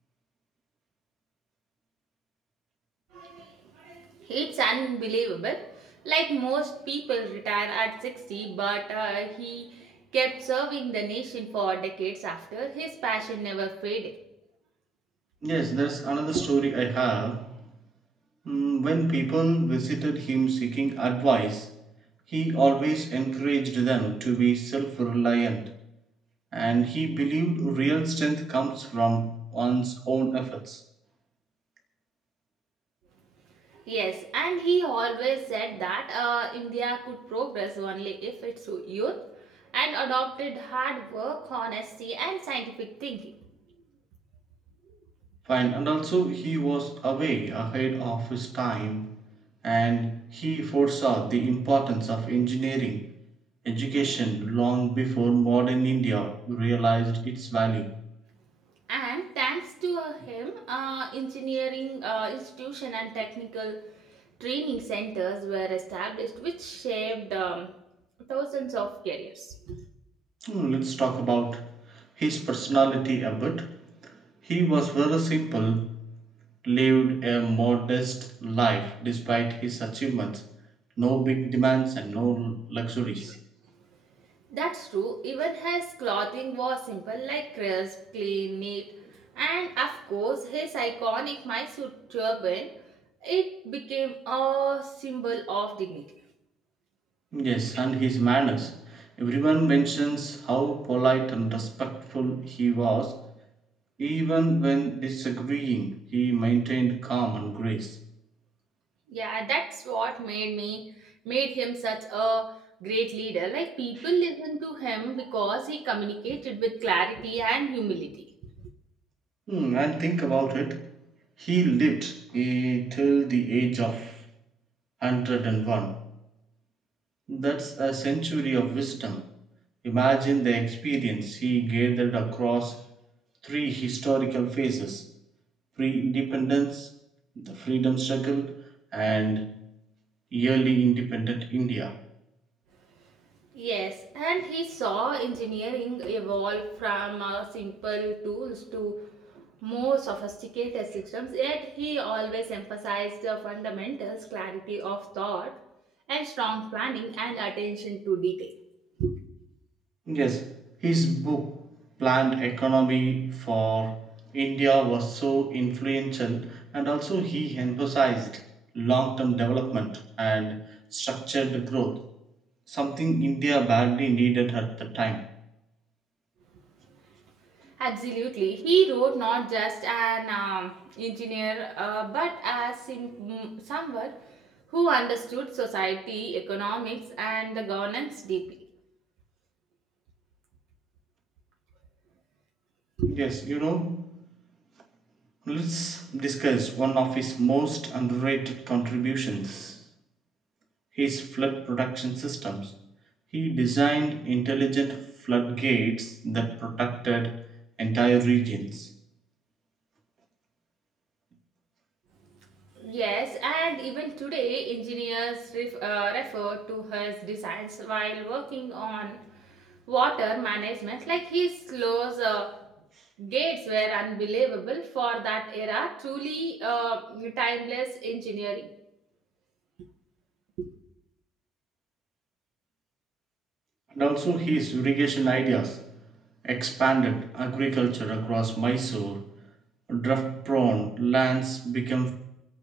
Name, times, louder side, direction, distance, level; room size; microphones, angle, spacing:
voice 1, 3.1-14.1 15.8-15.9 16.3-16.5 33.7-39.2 39.7-43.3 58.9-63.8 64.4-67.7 68.3-69.8 84.5-88.9 89.3-92.7 93.2-96.1 109.1-112.5 112.8-118.1 143.5-149.0 149.3-155.6 156.1-158.5 159.0-159.1 177.8-184.2 184.7-188.6 193.0-193.1 212.8-219.2 219.9-222.5 223.2-228.7 230.6-230.7, right 5 dB, 80° right, 1.7 m, -30 dB
voice 2, 15.4-17.6 18.4-21.7 22.3-25.7 26.5-30.8 45.5-49.2 49.6-53.1 53.6-58.0 70.4-73.7 74.0-74.2 74.4-76.0 76.6-80.5 81.0-83.4 97.3-103.3 104.0-108.0 114.0-114.1 119.5-120.9 121.4-124.2 125.0-126.0 127.3-129.3 129.8-132.8 133.4-135.1 135.8-136.9 137.4-138.6 138.9-139.6 140.3-142.0 160.1-160.5 160.8-161.7 162.0-168.5 168.7-172.0 172.7-175.3 193.1-194.2 195.5-199.8 200.9-202.8 203.3-207.4 207.8-208.9 233.9-235.9 236.4-239.3 239.9-242.1, right 4 dB, 45° right, 2.6 m, -26 dB
25.0 x 8.4 x 5.1 m
cardioid pair, 155°, 0 cm